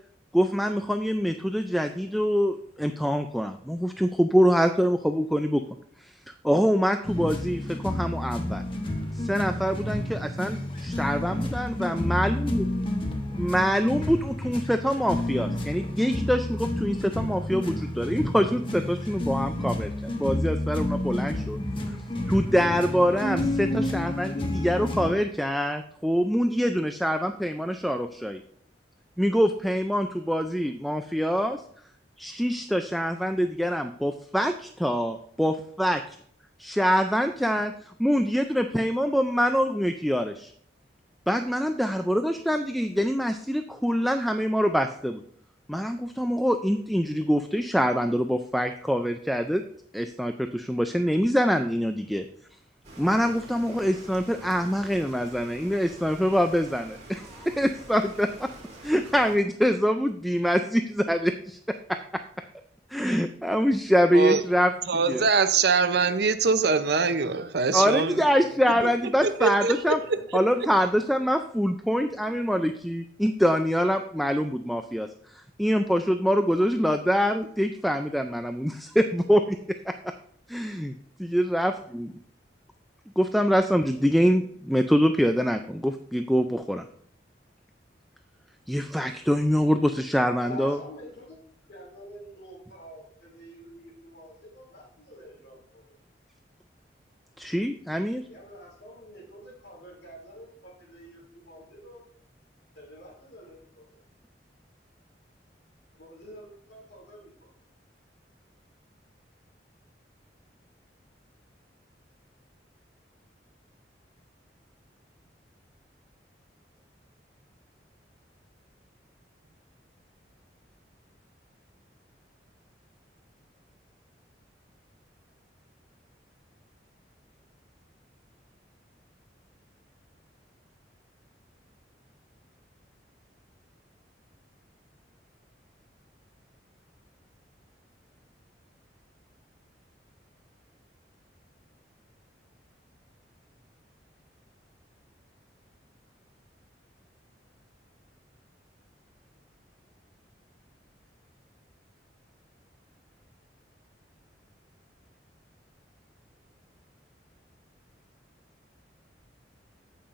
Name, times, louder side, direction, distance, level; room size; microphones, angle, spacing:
voice 1, 0.3-5.6 6.0-8.6 9.1-12.6 13.4-21.6 22.3-28.4 29.2-31.6 32.2-36.0 36.6-37.7 38.0-40.5 41.3-45.2 45.7-49.6 49.9-52.2 53.0-58.5 58.8-61.6 62.9-64.7 65.1-65.3 67.7-70.0 70.3-79.6 80.5-80.9 81.2-82.1 83.2-86.8 88.7-90.8 97.4-98.2, equal, ahead, 0.3 m, -25 dB
sound 1, 7.0-25.1, left 1 dB, 30° left, 1.0 m, -30 dB
sound 2, 52.8-59.4, right 2 dB, 40° right, 2.6 m, -46 dB
voice 2, 64.9-68.2 68.8-68.9 69.2-70.2, right 4 dB, 65° right, 0.6 m, -23 dB
voice 3, 90.4-91.4 91.7-96.0 98.2-102.0 102.7-104.0 106.0-107.5, equal, 65° left, 2.7 m, -47 dB
15.5 x 5.6 x 2.5 m
head